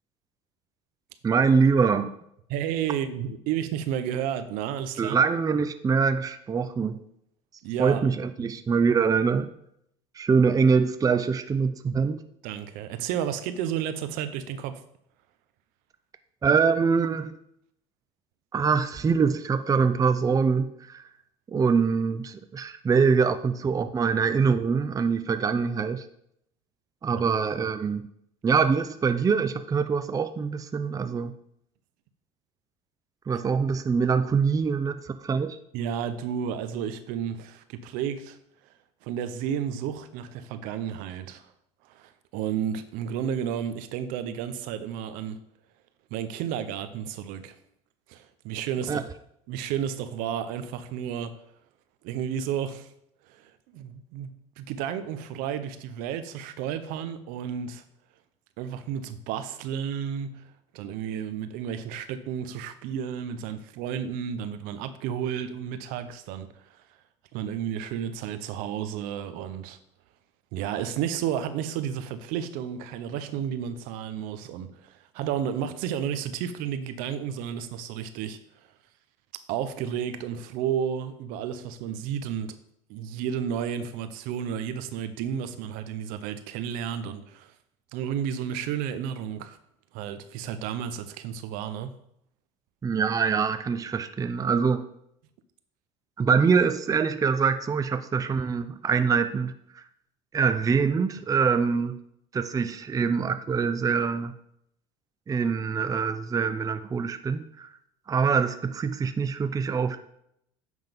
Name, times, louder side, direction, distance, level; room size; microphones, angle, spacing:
voice 1, 1.2-2.1 5.0-7.0 7.8-9.5 10.2-12.2 16.4-17.3 18.5-21.1 21.5-26.1 27.0-28.1 28.4-31.3 33.3-35.6 48.9-49.0 92.8-94.9 96.2-99.8 100.3-102.0 102.3-104.3 105.3-107.7 108.1-110.0, right 5 dB, 25° right, 0.6 m, -24 dB
voice 2, 2.5-5.2 7.6-8.5 12.4-14.8 35.7-38.4 39.0-41.5 41.9-45.4 46.1-47.6 48.1-49.0 49.5-51.3 52.0-52.9 53.3-57.8 58.6-60.4 60.7-66.8 67.3-69.8 70.5-78.4 79.5-82.5 82.9-87.5 87.9-89.6 89.9-91.9, right 9 dB, 65° right, 0.8 m, -32 dB
9.3 x 3.7 x 5.3 m
hypercardioid pair, 85°, 15 cm